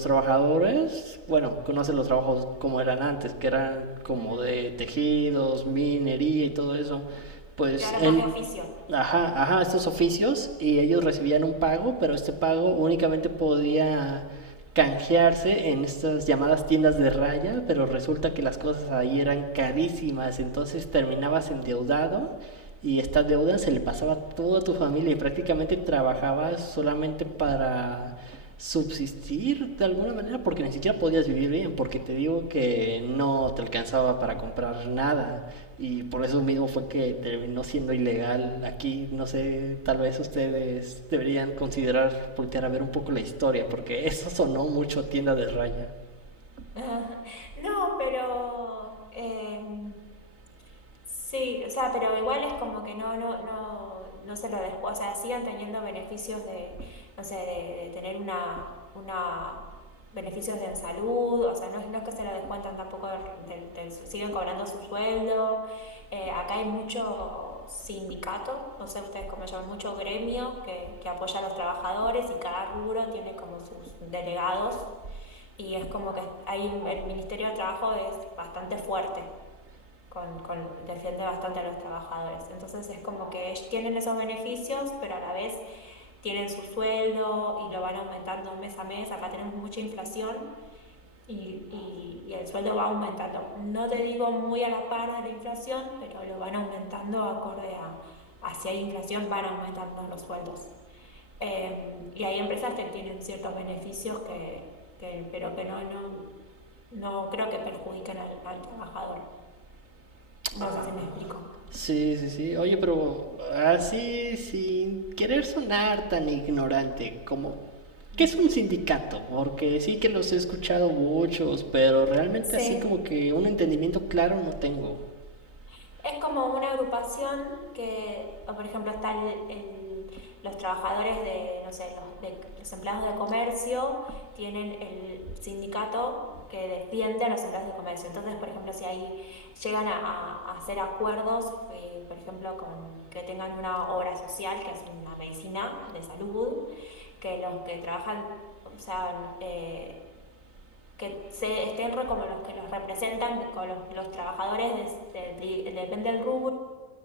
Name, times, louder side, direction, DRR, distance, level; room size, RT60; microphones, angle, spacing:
voice 1, 0.0-8.2 8.9-45.9 110.4-111.3 111.7-117.6 118.2-125.0, right 3 dB, 75° right, 5 dB, 2.7 m, -26 dB
voice 2, 4.1-4.5 7.8-8.7 46.7-50.0 51.3-58.7 58.9-59.6 60.1-74.8 75.1-79.3 80.1-90.9 91.3-100.5 100.9-104.6 105.0-106.2 106.9-109.2 110.6-111.5 118.1-118.3 122.5-122.8 125.7-136.2 136.5-148.3 148.7-150.0 151.0-156.5, left 1 dB, 85° left, 5 dB, 5.5 m, -32 dB
26.0 x 24.5 x 8.2 m, 1.3 s
omnidirectional pair, 1.4 m